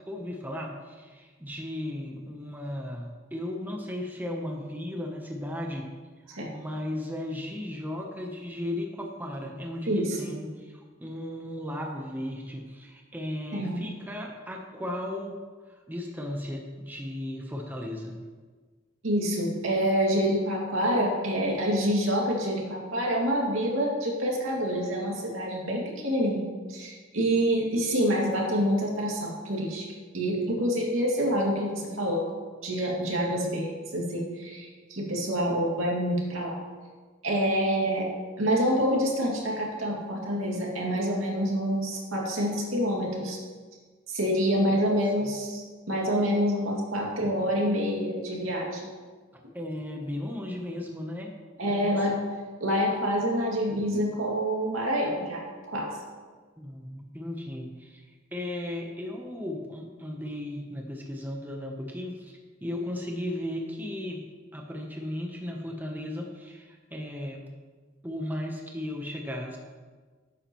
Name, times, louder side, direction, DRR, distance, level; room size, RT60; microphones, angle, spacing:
voice 1, 0.1-5.9 6.2-15.3 15.7-18.2 44.5-45.3 49.5-51.3 51.7-52.1 56.6-58.1 58.3-64.2 64.5-67.4 68.0-69.6, left 1 dB, 10° right, 0 dB, 0.9 m, -36 dB
voice 2, 9.9-10.2 13.5-13.8 19.0-29.9 30.1-32.3 32.6-36.6 37.2-38.1 38.4-43.4 44.1-48.9 51.6-52.2 52.6-56.0, equal, 85° right, -2 dB, 2.3 m, -27 dB
12.5 x 8.6 x 3.1 m, 1.4 s
head